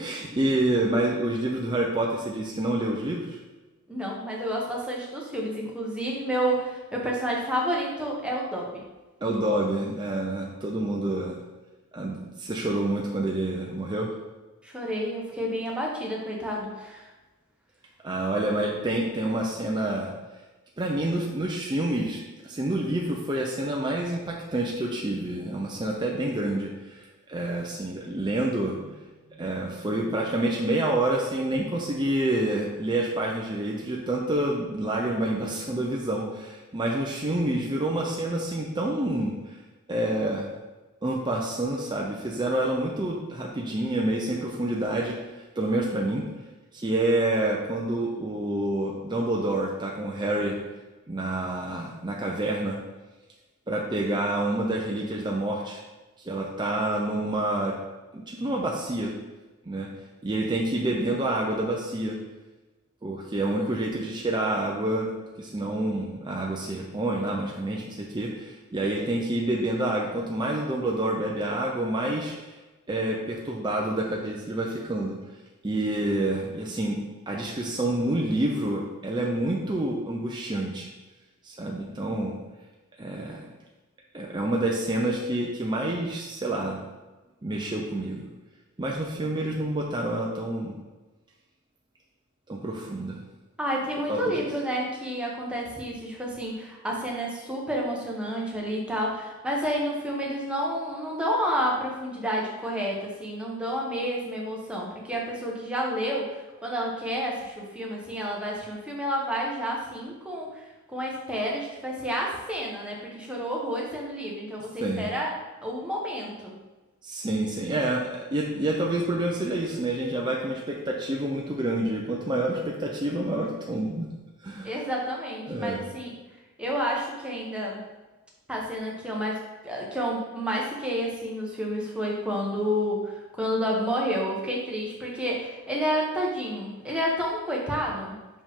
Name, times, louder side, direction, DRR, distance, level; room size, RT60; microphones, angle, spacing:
voice 1, 0.0-3.4 9.2-11.4 11.9-14.1 18.0-20.1 20.8-27.0 27.3-28.8 29.3-39.6 39.9-40.5 41.0-45.1 45.6-46.3 46.7-50.6 51.1-52.8 53.7-55.8 56.3-57.7 58.1-59.1 59.7-59.9 60.2-62.2 63.0-65.1 65.4-72.3 72.9-75.2 75.6-77.0 77.3-80.9 81.4-82.4 83.0-83.4 84.1-86.8 87.4-88.3 88.8-90.8 92.5-93.2 94.1-94.2 114.8-115.1 117.0-124.1 124.4-124.7 125.5-125.8, right 1 dB, 20° right, -1 dB, 0.6 m, -28 dB
voice 2, 3.9-8.8 14.6-17.1 93.6-110.6 110.9-115.3 115.6-116.6 124.6-126.1 126.6-127.8 128.5-138.2, equal, 5° right, -3 dB, 1.1 m, -30 dB
5.6 x 5.1 x 3.6 m, 1.2 s
head